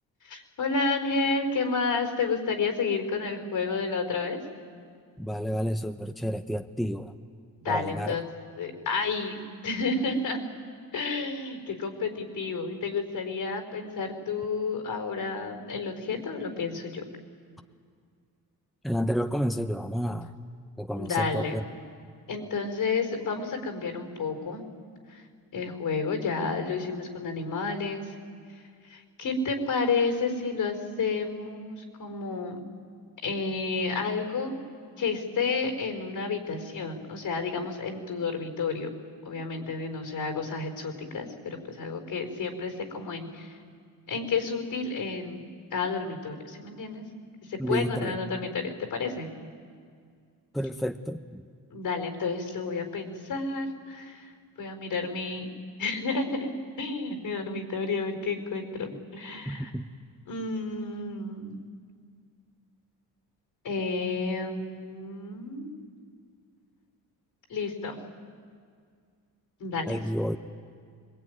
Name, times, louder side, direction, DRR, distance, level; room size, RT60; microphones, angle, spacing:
voice 1, 0.2-4.4 7.6-8.3 8.6-9.4 9.6-10.4 10.9-17.0 20.9-21.8 22.3-24.6 25.1-25.2 25.5-28.1 28.9-32.6 33.2-34.6 35.0-38.9 39.2-43.6 44.1-45.4 45.7-47.0 47.5-49.3 51.7-54.3 54.6-55.5 55.8-56.5 56.8-59.7 60.3-61.6 63.6-65.7 67.5-68.0 69.6-70.0, left 4 dB, 70° left, 5 dB, 4.8 m, -31 dB
voice 2, 5.2-7.1 7.7-8.2 18.8-20.3 20.8-21.6 47.6-48.2 50.5-51.4 59.5-59.9 69.9-70.4, equal, ahead, 7 dB, 0.9 m, -30 dB
24.5 x 21.5 x 9.5 m, 2.1 s
cardioid pair, 85°, 37 cm